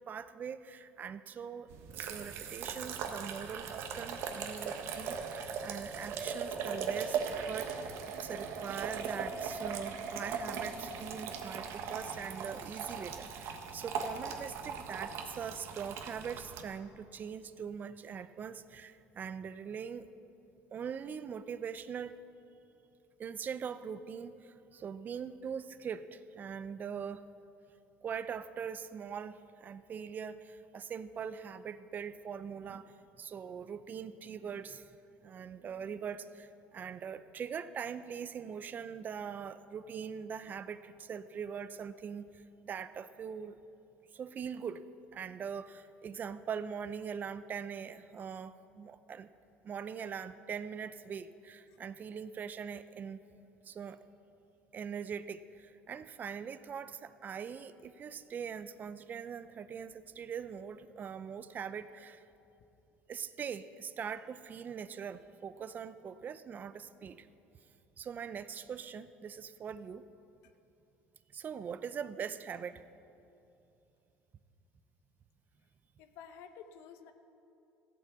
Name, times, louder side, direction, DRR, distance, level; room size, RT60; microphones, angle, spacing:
voice 1, 0.1-1.7 1.9-7.9 8.2-20.1 20.7-22.2 23.2-27.3 28.0-34.9 35.2-43.6 44.1-44.9 45.1-49.3 49.6-53.2 53.6-54.0 54.7-62.2 63.1-67.3 68.0-70.0 71.3-72.8, right 7 dB, 40° right, 13 dB, 0.6 m, -42 dB
sound 1, 1.7-16.6, right 6 dB, 65° right, 1.3 m, -39 dB
voice 2, 76.0-77.1, left 7 dB, 75° left, 8 dB, 1.0 m, -51 dB
15.0 x 9.2 x 7.0 m, 2.8 s
supercardioid pair, 95°, 5 cm